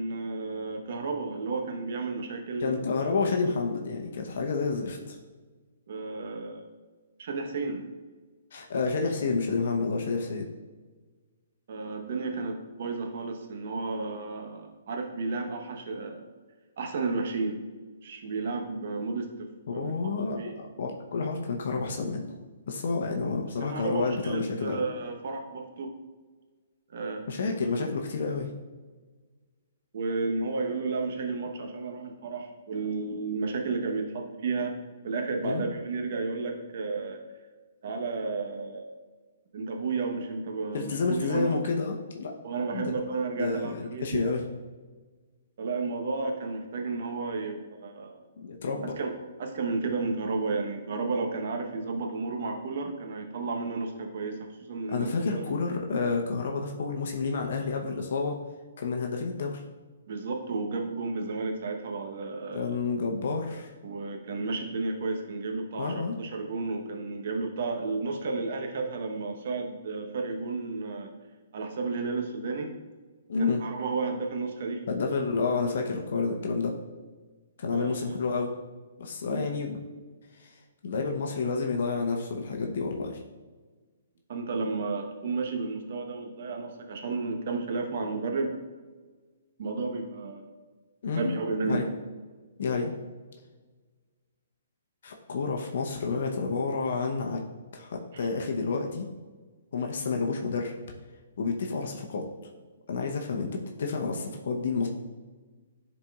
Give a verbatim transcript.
آه، كهربا اللي هو كان بيعمل مشاكل. كان كهربا وشادي محمد، يعني كانت حاجة زي الزفت. آه، شادي حسين. آه شادي حسين مش شادي محمد، اه شادي حسين. آه، الدنيا كانت بايظة خالص، إن هو آه، عارف بيلعب أوحش، أحسن الوحشين، مش بيلعب مودست في في الحوارات هو فيه. هو كل حوار كان كهربا أحسن منه، بس هو يعني هو بصراحة كهربا كهربا بتعمل مشكلة مشاكل أوي. آه، فرح أخته. آه، مشاكل مشاكله كتير أوي. وإن هو يقول له لا مش هاجي الماتش عشان أروح الفرح، والمشاكل اللي كان بيتحط فيها، في الآخر بعدها مم. بيومين يرجع يقول لك آه، تعالى أنت أبويا ومش أنت مش التزام أبويا، التزام وأنا وكده، لا وأنا بحبك وأنا بجد رجعت ألعب في غشي بيتي. أوي. فلا الموضوع كان محتاج إن هو يبقى اتربى. اذكى اذكى من كده من كهربا. يعني كهربا لو كان عارف يظبط اموره مع كولر كان هيطلع منه نسخه كويسه، خصوصا أنا ان فاكر كولر كولر، آه كهربا ده في أول موسم ليه مع الأهلي قبل الإصابة كان من هدافين الدوري. بالظبط، وجاب جون بالزمالك ساعتها بعد، كان جبار. وكان ماشي الدنيا كويس، كان جايب له بتاع اه عشرة اه حداشر جون، وكان جايب له بتاع النسخه اللي الاهلي خدها لما صعد فرق جون على حساب الهلال السوداني. كان مم. كهربا هو هداف النسخه دي. هداف ال- اه أنا فاكر الكورة ده الكلام ده. كان عامل موسم حلو أوي. بس آه يعني اللعيب المصري لازم يضيع نفسه بالحاجات دي والله. فانت لما تكون ماشي بالمستوى ده وتضيع نفسك عشان كام خلاف مع المدرب، الموضوع بيبقى غبي امم قوي منك. هاي دي هاي الكورة في مصر بقت عبارة عن عك. حتى يا أخي دلوقتي هما لسه ما جابوش مدرب وبيتفقوا على صفقات. أنا عايز أفهم، أنت بتتفق على الصفقات دي المفروض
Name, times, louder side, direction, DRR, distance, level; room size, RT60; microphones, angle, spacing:
voice 1, 0.0-2.8 5.9-6.7 7.2-7.8 11.7-16.2 16.8-17.6 18.0-20.5 23.7-25.9 26.9-27.3 27.7-27.8 29.9-34.8 35.0-37.2 37.8-38.9 39.5-41.6 42.4-44.2 45.6-48.2 49.0-55.4 60.1-62.8 63.8-71.1 71.5-72.7 73.4-74.8 77.7-78.1 79.3-79.4 84.3-88.5 89.6-90.5 91.1-91.8 98.1-98.3, right 3 dB, 60° right, 3 dB, 1.0 m, -32 dB
voice 2, 2.6-5.2 8.5-10.5 19.7-22.2 22.7-24.8 27.3-28.5 35.4-35.7 40.7-42.3 42.7-42.9 43.4-44.4 48.4-48.9 54.9-58.4 58.8-59.6 62.5-63.7 65.8-66.2 73.3-73.6 74.9-76.7 77.6-78.5 79.0-79.8 80.4-80.6 80.8-83.2 91.0-91.9 92.6-92.9 95.0-97.4 97.7-99.1 99.7-100.7 101.4-102.2 102.9-104.9, left 4 dB, 65° left, 2 dB, 0.8 m, -29 dB
10.5 x 4.1 x 2.4 m, 1.4 s
hypercardioid pair, 145°, 0 cm